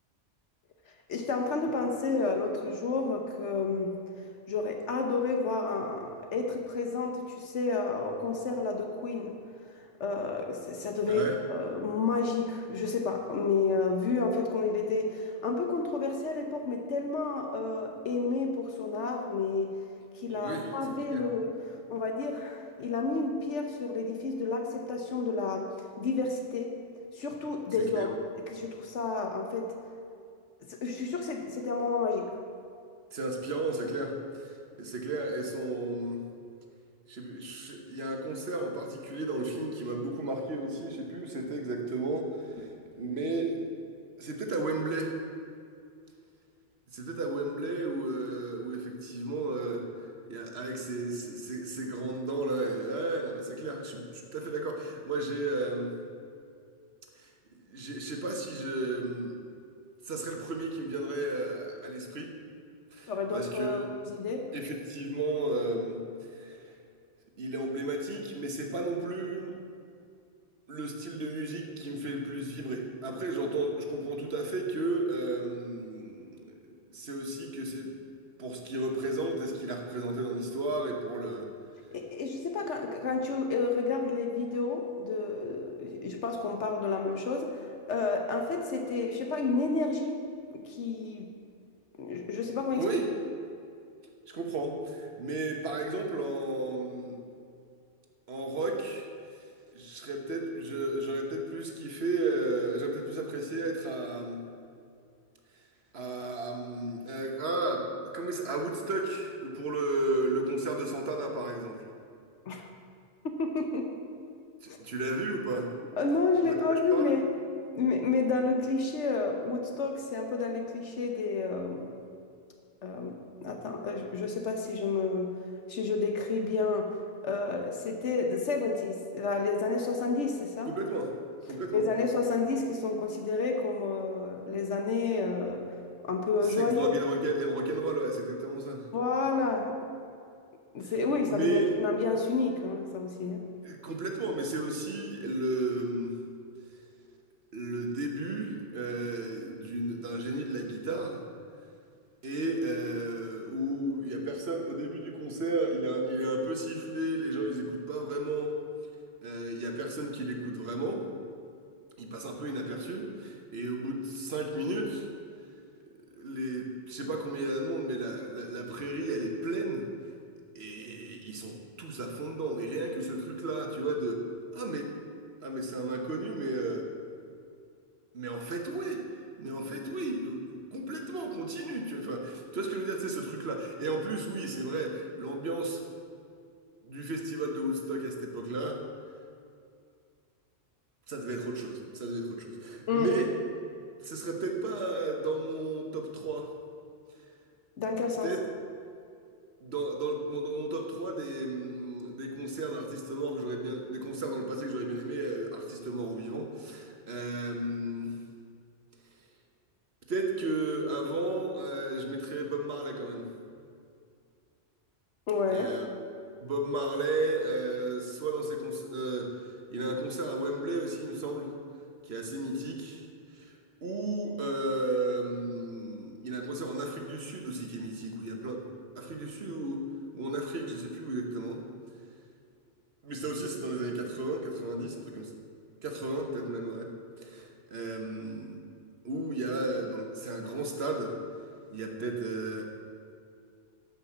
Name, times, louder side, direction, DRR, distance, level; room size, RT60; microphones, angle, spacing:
voice 1, 1.1-3.9 4.5-9.4 10.0-11.2 11.5-19.7 20.1-21.5 21.9-25.7 26.0-26.7 27.1-29.7 30.7-32.3 63.1-64.5 81.9-87.6 87.9-90.2 90.6-91.3 92.0-92.8 112.5-112.7 113.2-113.9 114.7-114.8 116.0-117.3 117.7-121.9 122.8-125.3 125.7-127.0 127.2-130.7 131.7-135.6 136.0-136.9 138.9-139.7 140.7-143.4 192.9-193.1 197.8-198.3 215.3-215.7, left 4 dB, 75° left, 3 dB, 1.2 m, -30 dB
voice 2, 20.3-20.7 21.1-21.2 27.9-28.1 33.1-36.3 37.1-43.6 44.2-45.1 46.9-56.0 57.2-57.3 57.6-59.4 60.1-62.3 62.9-63.8 64.5-66.0 66.3-66.7 67.4-69.5 70.7-77.9 78.4-81.5 92.7-93.1 94.3-97.2 98.3-99.1 99.7-104.4 105.9-111.8 114.6-115.7 116.4-116.5 116.9-117.1 130.7-131.1 131.5-131.9 136.6-138.9 140.8-140.9 141.2-141.7 143.6-146.2 147.5-151.2 152.2-158.5 159.2-161.1 162.0-165.1 166.2-169.9 170.5-174.2 174.5-174.9 175.4-176.8 178.1-179.0 179.4-185.8 186.8-188.8 191.1-193.3 194.0-196.5 198.2-198.4 199.6-208.2 210.1-213.3 215.5-215.9 216.4-221.5 222.0-223.1 223.3-223.5 223.8-228.6 229.0-229.8 230.1-231.6 233.0-235.3 235.8-236.9 237.2-238.6 239.0-241.2 241.7-242.6, right 2 dB, 60° right, 2 dB, 1.5 m, -33 dB
11.5 x 5.5 x 7.2 m, 2.3 s
omnidirectional pair, 1.2 m